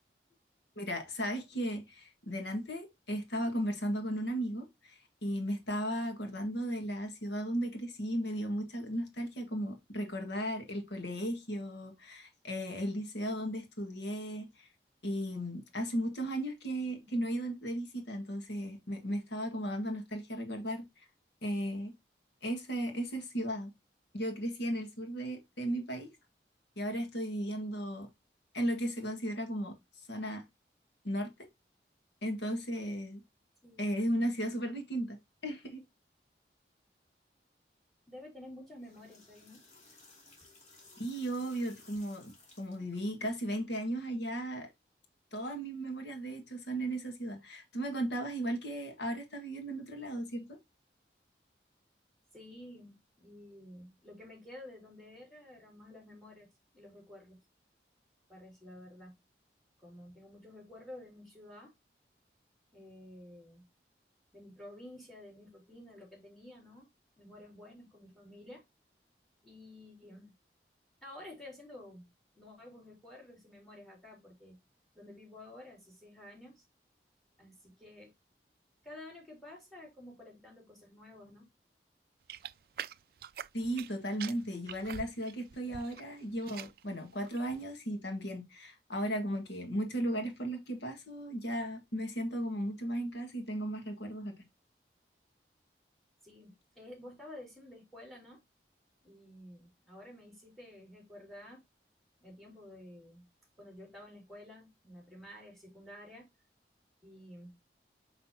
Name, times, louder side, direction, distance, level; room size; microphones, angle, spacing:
voice 1, 0.8-14.7 15.0-21.1 21.4-21.9 22.4-23.7 24.1-26.1 26.8-28.1 28.5-29.8 30.1-30.4 31.0-31.3 32.2-33.2 33.8-35.2 35.4-35.8 41.0-44.7 45.3-50.5 83.5-94.3, equal, 80° left, 1.7 m, -36 dB
voice 2, 38.1-39.6 52.3-56.5 56.7-57.4 58.3-59.1 59.8-61.7 62.7-63.7 64.3-66.9 67.2-68.6 69.4-70.3 71.0-72.1 72.3-74.6 75.0-76.6 77.4-78.1 78.8-81.5 96.2-98.4 99.0-101.6 102.2-103.3 103.6-106.3 107.0-107.5, left 1 dB, ahead, 3.5 m, -51 dB
sound 1, 38.7-43.0, left 2 dB, 40° left, 2.6 m, -58 dB
sound 2, 82.3-83.9 84.2-86.0 86.3-86.8 87.2-87.6, right 9 dB, 55° right, 0.3 m, -44 dB
6.6 x 5.8 x 2.8 m
head